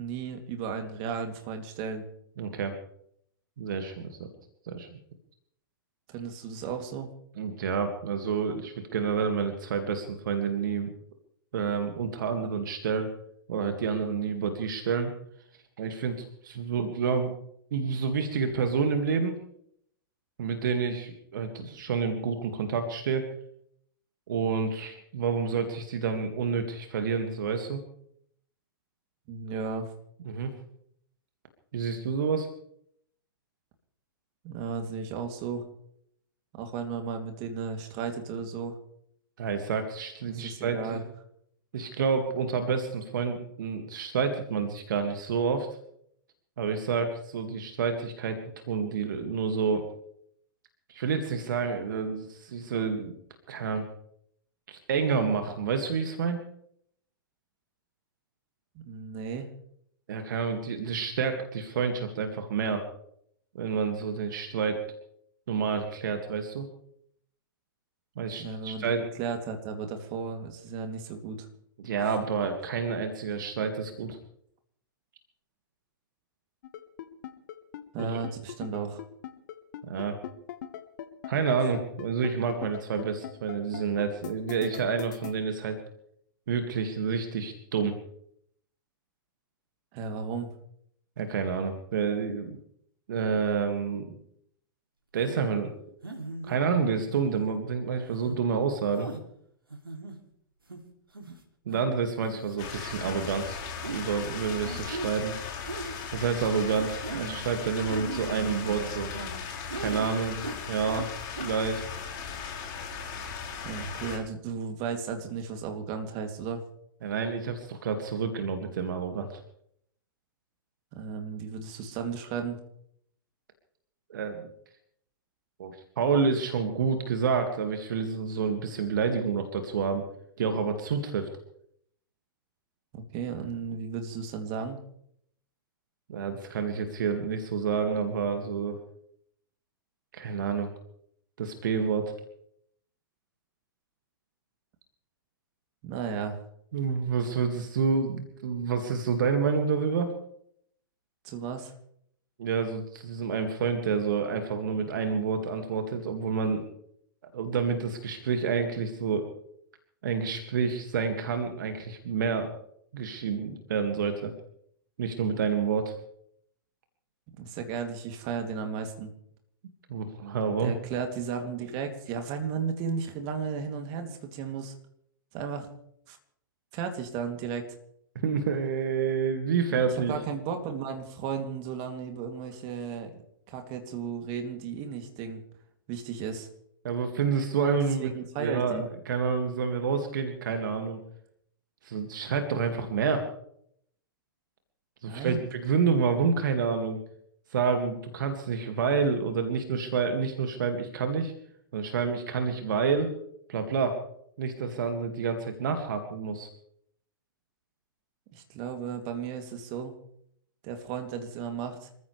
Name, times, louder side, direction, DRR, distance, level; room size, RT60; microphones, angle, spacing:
voice 1, 0.0-2.0 6.1-7.1 29.3-29.9 34.4-35.6 36.5-38.7 40.3-41.0 58.7-59.5 68.4-68.9 69.2-71.5 77.9-79.0 89.9-90.5 113.6-116.6 120.9-122.6 132.9-134.8 145.8-146.4 151.2-151.7 167.4-169.1 170.6-174.7 175.3-175.7 176.1-176.2 176.7-177.7 179.7-183.1 183.5-185.4 185.9-186.5 188.0-188.9 195.1-195.5 208.3-210.0 210.6-211.9, right 6 dB, 40° right, 5 dB, 2.9 m, -34 dB
voice 2, 2.4-2.7 3.6-4.3 4.6-4.9 7.4-10.9 11.5-13.1 13.5-15.1 15.8-17.3 17.7-19.3 20.4-23.3 24.3-27.8 30.2-30.5 31.7-32.5 39.4-41.0 41.7-45.7 46.6-49.9 50.9-53.2 53.5-53.9 54.7-56.4 60.1-62.8 63.5-64.8 65.5-66.7 68.2-69.1 71.8-74.2 78.0-78.1 79.8-80.2 81.3-85.8 86.5-87.9 91.2-92.6 93.1-94.1 95.1-95.7 96.4-99.1 101.7-103.6 103.9-105.3 106.1-109.1 109.8-110.4 110.7-111.9 117.0-119.4 124.1-124.5 125.6-130.0 130.4-131.3 136.1-138.8 140.1-140.7 141.4-142.1 146.7-150.1 152.4-156.6 157.3-159.3 160.0-162.5 162.9-164.3 165.0-165.9 169.9-170.7 178.2-180.1 186.8-188.1 188.4-191.0 191.8-193.3 195.0-197.0 197.5-201.3 201.7-203.1 203.5-204.0 204.4-206.5, right 6 dB, 60° right, 6 dB, 2.3 m, -29 dB
sound 1, 76.6-85.3, left 11 dB, 55° left, 1.6 m, -39 dB
sound 2, 95.2-95.4 96.0-96.6 97.1-97.6 98.1-98.4 98.9-99.2 99.7-100.2 100.7-100.8 101.1-101.4 101.7-101.8 102.2-102.6 102.9-103.1 103.8-104.0 104.6-105.1 105.6-106.0 106.7-107.4 107.9-109.4 109.7-110.1 110.4-111.1 111.3-111.5, right 3 dB, 85° right, 2.8 m, -38 dB
sound 3, 102.6-114.2, left 6 dB, 35° left, 4.5 m, -38 dB
27.5 x 15.0 x 3.4 m, 0.68 s
figure-of-eight pair, 105°, 12 cm